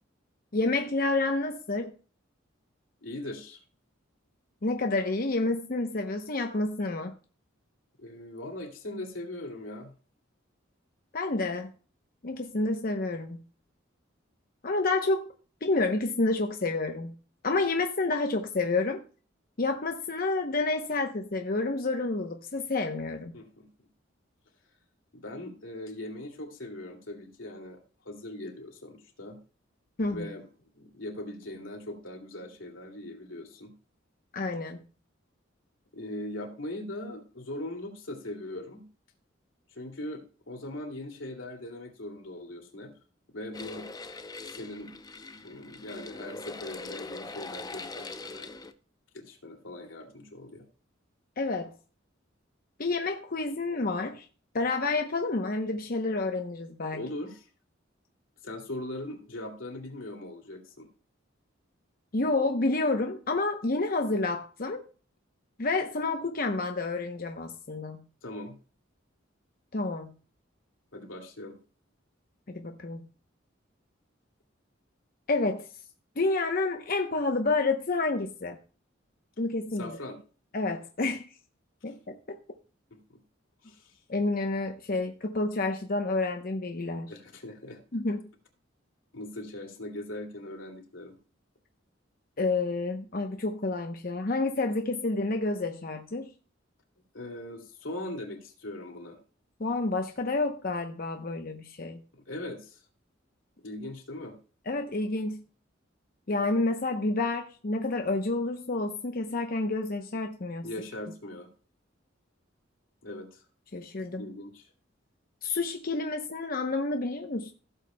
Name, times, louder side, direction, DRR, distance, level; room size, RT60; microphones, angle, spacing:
voice 1, 0.5-1.9 4.6-7.2 11.1-11.7 12.2-13.4 14.6-15.3 15.6-17.1 17.4-19.0 19.6-23.4 30.0-30.3 34.3-34.8 51.4-51.7 52.8-54.3 54.5-57.0 62.1-64.8 65.6-68.0 69.7-70.1 72.5-73.0 75.3-75.7 76.2-78.6 79.4-79.9 80.5-81.2 81.8-82.4 84.1-87.1 87.9-88.3 92.4-96.3 99.6-102.0 104.7-105.4 106.3-110.7 113.7-114.2 115.4-117.5, left 3 dB, 50° left, 4 dB, 0.8 m, -29 dB
voice 2, 3.0-3.6 8.0-9.9 23.3-23.7 25.1-27.8 28.0-29.4 30.1-30.4 30.7-33.7 35.9-38.8 39.7-42.9 43.3-43.9 44.4-44.9 45.4-48.5 49.1-50.7 56.9-57.4 58.4-60.9 68.2-68.6 70.9-71.6 79.8-80.2 82.9-83.2 83.6-84.0 87.1-87.8 89.1-91.1 97.1-99.2 102.1-102.8 103.6-104.4 110.6-111.5 113.0-113.4 114.2-114.6, left 1 dB, 90° left, 1 dB, 2.5 m, -40 dB
sound 1, 43.5-48.7, left 3 dB, 20° left, 0.6 m, -42 dB
15.5 x 8.0 x 2.2 m, 0.37 s
head